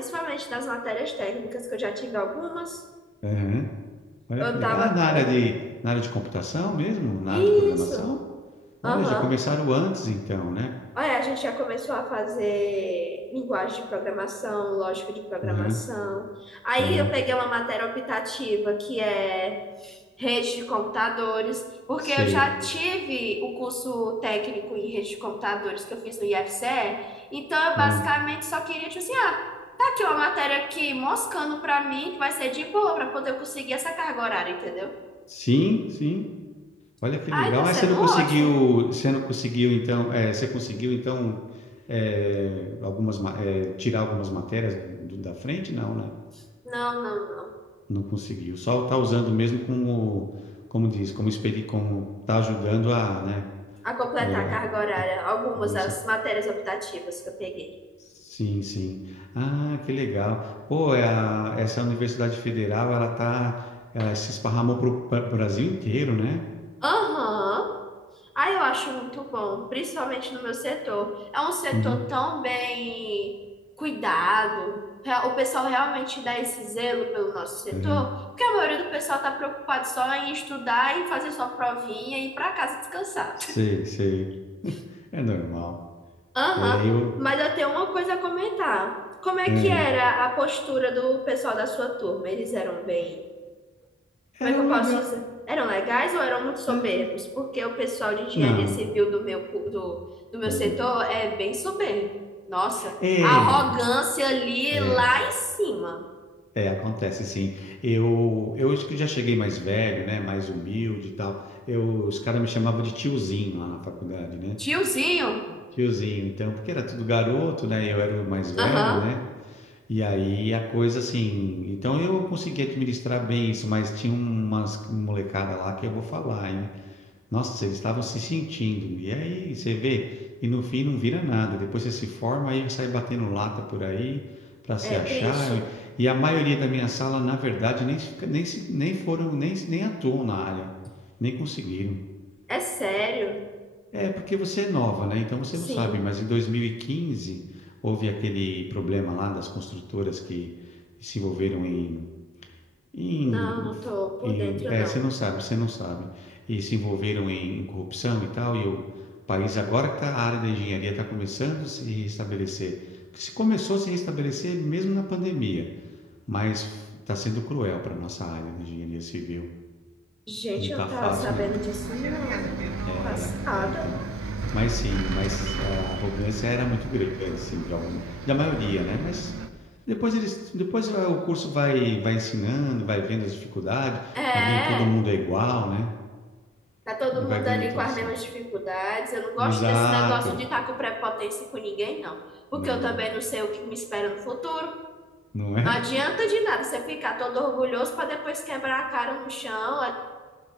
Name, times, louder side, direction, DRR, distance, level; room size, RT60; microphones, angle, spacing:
voice 1, 0.0-2.8 4.4-5.3 7.3-8.1 8.8-9.3 11.0-21.6 21.9-29.4 29.8-34.9 37.3-38.5 46.6-47.5 53.8-57.7 64.0-64.1 66.8-67.7 68.4-73.4 73.8-83.6 84.7-84.8 86.3-86.8 87.2-88.9 89.2-93.2 94.4-100.0 100.3-102.2 102.5-103.0 103.2-106.0 114.6-115.4 118.6-119.0 134.8-135.6 142.5-143.4 145.7-146.0 153.2-155.0 170.3-172.6 173.0-173.9 184.1-184.9 186.9-192.2 192.5-194.7 195.6-199.9, equal, ahead, 4 dB, 0.9 m, -27 dB
voice 2, 3.2-3.7 4.3-5.5 5.8-8.2 8.8-10.7 15.4-15.8 16.8-17.1 22.0-22.5 27.8-28.0 35.3-36.3 37.0-46.1 47.9-50.3 50.7-53.5 54.2-54.6 55.7-55.9 58.2-66.4 71.7-72.0 77.7-78.0 83.5-84.3 84.6-84.8 85.1-85.8 86.6-87.1 89.5-89.8 94.3-95.0 96.7-97.1 98.3-98.7 100.5-100.7 102.8-103.6 104.7-105.0 106.6-114.6 115.8-119.2 119.5-127.0 127.3-134.2 134.7-140.7 141.2-142.0 143.9-152.1 152.9-153.7 154.2-158.8 159.3-165.7 166.3-169.5 170.6-171.5 172.9-179.3 179.9-185.9 187.1-188.1 189.4-190.4 192.5-193.0 195.3-195.8, left 2 dB, 30° left, 5 dB, 0.7 m, -26 dB
Bus, 171.1-179.5, right 3 dB, 80° right, 0.6 m, -32 dB
14.5 x 12.0 x 3.4 m, 1.4 s
head